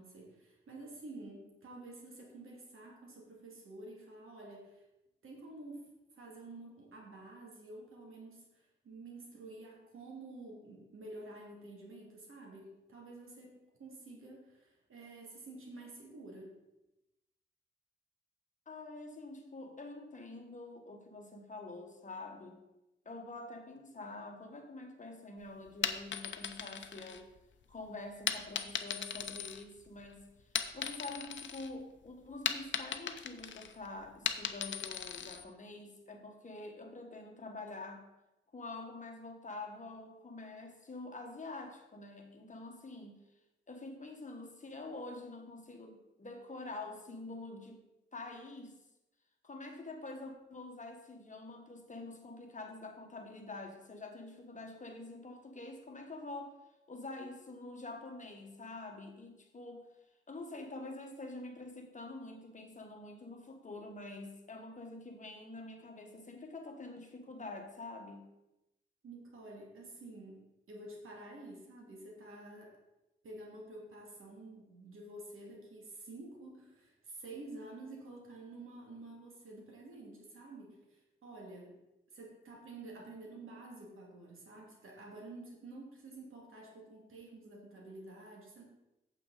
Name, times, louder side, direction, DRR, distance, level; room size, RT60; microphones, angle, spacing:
voice 1, 0.0-4.8 5.2-16.5 69.0-72.8 73.2-81.8 82.1-88.6, right 2 dB, 85° right, -1 dB, 2.6 m, -50 dB
voice 2, 18.7-22.6 23.0-27.3 27.7-38.0 38.5-43.2 43.7-47.8 48.1-48.8 49.4-56.5 56.9-59.9 60.3-68.3, left 2 dB, 40° left, 3 dB, 1.5 m, -46 dB
sound 1, 25.7-27.6 28.3-30.0 30.4-31.7 32.0-35.4, left 7 dB, 65° left, 0.7 m, -38 dB
8.7 x 7.6 x 4.1 m, 0.95 s
wide cardioid pair, 95°, 21 cm